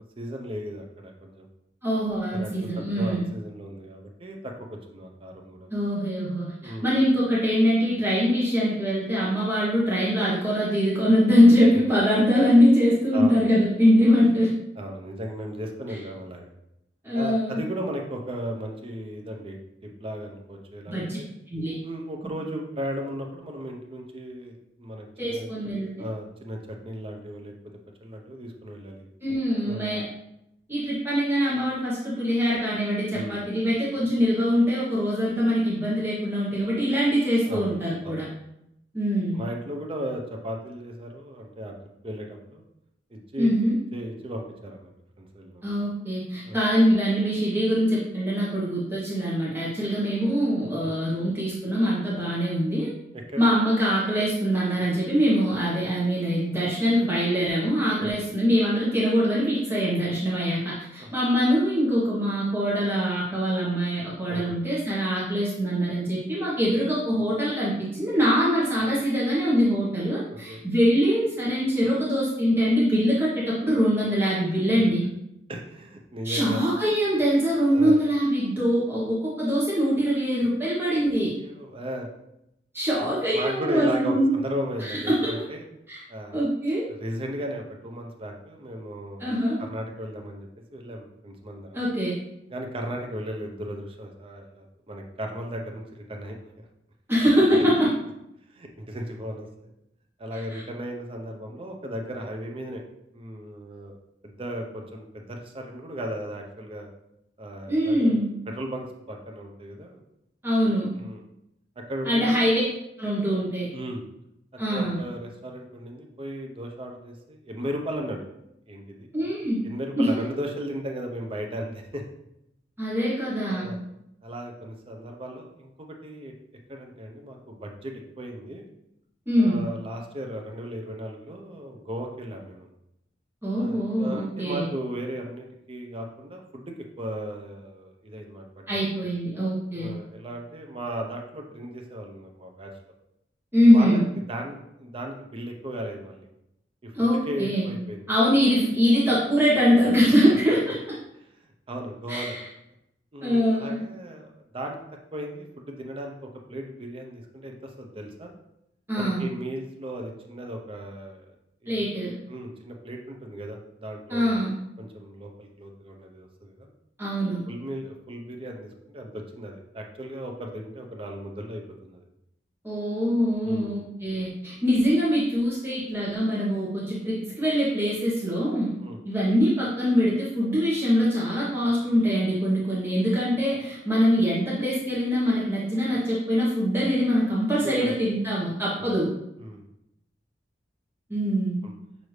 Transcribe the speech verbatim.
Season లేదక్కడ కొంచెం. ఓహో! One మనకు సీజన్. తక్కువ హ్మ్. అన్ సీజన్‌లో ఉంది గాబట్టి తక్కువకొచ్చింది ఆ కారం గూడా. ఓహో! ఓహో! హ్మ్. మరి ఇంకొకటేంటంటే ఈ ట్రైన్ విషయానికి వెళ్తే అమ్మ వాళ్ళు ట్రైన్‌లో అది కొనొద్దు, ఇది కొనొద్దని చెప్పి పదార్థాలన్నీ చేస్తూ ఉంటారు అవును. గదా! పిండి వంటలు. అవును. నిజంగా మేము జేస్తూనే ఉంటాం అలాగా. ఆహ్, అది ఆ! గూడా మనకి ఒక మంచి ఇదండి. టిప్‌లాగా అనుకోవచ్చు. ఎలాగంటే బడ్జెట్ ఫ్రెండ్లీ. హ్మ్. ఒకరోజు ప్రయాణం ఉన్నప్పుడు మనం ఇంటి నుంచి మనకి చిన్న చేసుకొని వెళ్తే ఆ! చిన్న చట్నీలు లాంటివో లేకపోతే పచ్చడి లాంటివో తీసుకొని వెళ్ళాలి. హ్మ్. మే ఆహ్, ఈ ట్రిప్ అనంగానే అమ్మ వాళ్ళు ఫస్ట్ పులిహార కానివ్వండి, హ్మ్. చపాతీలు ఇవైతే కొంచెం నిల్వ ఉంటే ఒక రోజంతా మనకి ఇబ్బంది లేకుండా ఉంటాయి కాబట్టి ఇలాంటివి చేస్తూ అవును. ఉంటారు కూడా. అవును. హ్మ్. మా ఇంట్లో గూడా చపాతీలు చేశారు. అంటే ఆ ట్రిప్‌కి వెళ్ళేటప్పుడు ఇచ్చి హుహు. ఇచ్చి ఇచ్చి పంపించారన్నట్టు ఫ్రెండ్స్ వెళ్ళినప్పుడు. ఓకే. ఆ! కాదండి ఇవన్నీ మీ షిరిడీ గురించి చెప్తుంటే నాకోటి గుర్తొచ్చిందనమాట. యాక్చువల్‌గా మేము హ్మ్. ఆహ్, రూమ్ తీసుకున్నాం. అంతా బానే ఉంది. ఎక్కడ? మా అమ్మకి ఆకలేస్తుందన్నారని చెప్పి మేము అదే ఐ మీన్ దర్శనానికి బయలుదేరాము. ఆహా! ఆకలేస్తుంది. మేమందరం తినగూడదని ఫిక్స్ అయ్యాం దర్శనం అయ్యాక. మా అమ్మను ఇంకొక మా కోడల అక్క వాళ్ళ అమ్మాయి ఆహా! కోడలుంటే సరే ఆకలేస్తుందన్నారని చెప్పి మాకు ఎదురుగా ఒక హోటల్ కనిపించింది. నార్మల్ సాదా సీదాగానే ఉంది హోటలు. ఓకే. వెళ్ళి సరే అని చెరొక దోస తింటే అండి బిల్లు కట్టేటప్పుడు రెండు వందల యాభై బిల్లండి. నిజంగా. షాకయ్యాం తెలుసా! ఆ! రెండు వందల యాభై దో ఒక్కొక్క దోస రూ. నూట ఇరవై ఐదు పడింది. అయ్యో! ఆ! మాకు షాకయ్యాము గూడా ఇలాగ అసలు. ఒక సందర్భం అయిందండి. ఎప్పుడంటే ఆహ్, ఓకే. రీసెంట్‌గానే ఒక రెండు మంత్స్ బ్యాక్ మేము ఆహా! కర్ణాటక వెళ్దామని జెప్పేసి వెళ్ళాము ఫ్రెండ్స్‌మందరం. ఓకే. కానీ కర్ణాటక వెళ్ళలేదు దురదృష్టవశాత్తు. మనకి కర్నూల్ దగ్గర నుంచి రిటర్న్ అయిపోయాం. ఇంటి నుంచి ఫోనొస్తే. అలాగే రిటర్న్ అయిన సందర్భంలో ఒక దగ్గర హైవే మీదనే హ్మ్. పెద్ద కొంచెం పెద్ద రెస్టారెంట్ గూడా గాదు అది యాక్చువల్‌గా ఆహ్, హ్మ్. ఎలాగ పెట్రోల్ బంక్స్ పక్కన ఉంటాయి గదా! అవును. హ్మ్. అంటే అక్కడుండింది. హైవే పక్కన ఉంటూ ఉంటాయి. హ్మ్. ఆ! అక్కడ ఒక రెస్టారెంట్ ఉండింది. పోయి దోస ఆర్డర్ చేస్తే రూ. ఎనభై అన్నాడు. ఏంటిది? హ్మ్. రూ. ఎనభై రెండు దోసలు తింటాం గదా! మేము బయట అంటే. అదే కదా! ఆ! అలా కొన్ని సందర్భాల్లో ఇంకొకటి ఎ ఎక్కడంటే అండి మాకు బడ్జెట్ ఎక్కువయింది. హ్మ్. ఆహ్, లాస్ట్ ఇయర్ రెండు వేల ఇరవై నాలుగులో గోవాకెళ్ళాము మేము. ఆ! ఓహో! ఆ! అంటే ఓకే. మాకు వేరే అన్నిటికి గాకుండా ఫుడ్‌కి ఎక్కువ ఇదయింది మాకు బడ్జెట్. అయిపోయింది. ఓకే. ఆ! ఎలా అంటే మా దాంట్లో డ్రింక్ చేసేవాళ్ళున్నారు మా బ్యాచ్‌లో. హుహు. వాళ్ళకి దాన్ దానికి బిల్ ఎక్కువ కాలేదు మళ్ళీ. ఈ ఫుడ్‌కే ఓకే. ఎక్కువైపోయింది. అవును. ఇది ఫ్ ఇది తక్కువ రేట్ అంటారు కదా! అక్కడ. అవును. గోవాలో. ఆ! హ్మ్. అలాగా దానికి తక్కువయింది. ఫుడ్ తినడానికి ఒక ప్లేట్ బిర్యానీ తీసుకుంటే ఎంతొస్తదో తెలుసా? ఆ! మనకి మీల్స్‌లో అది చిన్నది ఒక ఇది ప్లేట్. హ్మ్. చిన్న ప్లేట్ ఉంటుంది గదా! దాంట్లో ఆ! కొంచెం లోపలికి లోతుగా ఉన్నది వస్తది గదా! అవును. ఫుల్ మీల్ ఫుల్ బిర్యానీ తీసుకుంటే అంతొచ్చిందది. యాక్చువల్‌గా ఒకరు తింటే ఒక నాలుగు ముద్దల్లో అయిపోతుందది. ఓహో! హ్మ్. ఓకే. నిజంగా మీరు చూస్తే ఇట్లాగా మనము కొంచెం ట్రిప్స్‌కి వెళ్ళే ప్లేసెస్‌లో హ్మ్. ఇవన్నీ పక్కన పెడితే ఫుడ్ విషయంలో చాలా కాస్ట్ ఉంటాయండి కొన్ని కొన్ని. ఎందుకంటే మనం ఎంత ప్లేస్‌కెళ్ళినా మనకు నచ్చినా నచ్చకపోయినా ఫుడ్ అనేది మనం కంపల్సరీగా నిజంగా. తింటాము. తప్పదు. అవును. హ్మ్. హ్మ్. అవును.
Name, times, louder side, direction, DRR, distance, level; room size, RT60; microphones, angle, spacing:
voice 1, 0.2-1.5 2.3-4.5 4.9-5.7 6.6-6.9 13.1-13.4 14.8-16.5 17.1-21.3 21.8-24.5 24.8-25.5 26.0-27.5 28.0-29.1 29.6-30.0 33.1-33.4 37.4-37.7 38.0-38.2 39.3-41.7 42.0-42.6 43.1-44.9 45.2-45.6 46.4-46.6 50.8-51.0 53.1-53.4 58.0-58.2 61.0-61.1 64.3-64.5 70.3-70.6 75.5-76.6 77.7-78.1 81.4-82.1 83.3-85.7 86.1-86.5 86.9-91.8 92.5-96.4 97.6-97.7 98.5-99.7 100.2-102.8 103.1-103.9 104.2-106.9 107.4-108.1 108.5-110.0 110.9-111.2 111.9-112.4 113.7-114.0 114.7-118.2 118.7-119.1 119.6-122.0 123.5-123.8 124.2-126.3 126.7-128.7 129.4-132.7 133.5-138.7 139.7-142.7 143.7-144.0 144.3-146.3 146.8-146.9 147.3-148.1 151.7-152.4 153.1-154.8 155.1-156.1 156.5-158.3 159.0-161.3 161.6-161.7 162.3-164.4 164.8-166.7 167.5-172.0 173.4-173.8 178.8-179.0 187.6-187.9 188.8-188.9 189.4-189.6 191.6-191.7, right 1 dB, 30° right, 2 dB, 0.6 m, -36 dB
voice 2, 1.8-3.3 5.7-14.5 17.0-17.6 20.9-21.2 21.5-21.8 25.2-25.9 29.2-30.0 30.7-38.2 38.9-39.5 43.4-43.8 45.6-52.9 53.4-75.1 76.2-81.3 82.7-84.3 84.8-85.3 85.9-86.0 86.3-86.8 89.2-89.6 91.7-92.2 97.1-97.9 100.5-100.6 107.7-108.3 110.4-110.9 112.0-112.6 113.0-113.7 114.6-115.0 119.1-119.6 120.0-120.1 122.8-123.7 129.3-129.7 133.4-134.7 138.7-140.0 143.5-144.0 146.9-147.7 148.1-150.7 152.1-152.4 153.2-153.8 158.9-159.3 161.7-162.1 164.1-164.5 167.0-167.4 172.6-178.7 179.0-189.1 191.1-191.6, equal, 15° right, -7 dB, 1.0 m, -23 dB
6.3 x 2.7 x 3.1 m, 0.81 s
head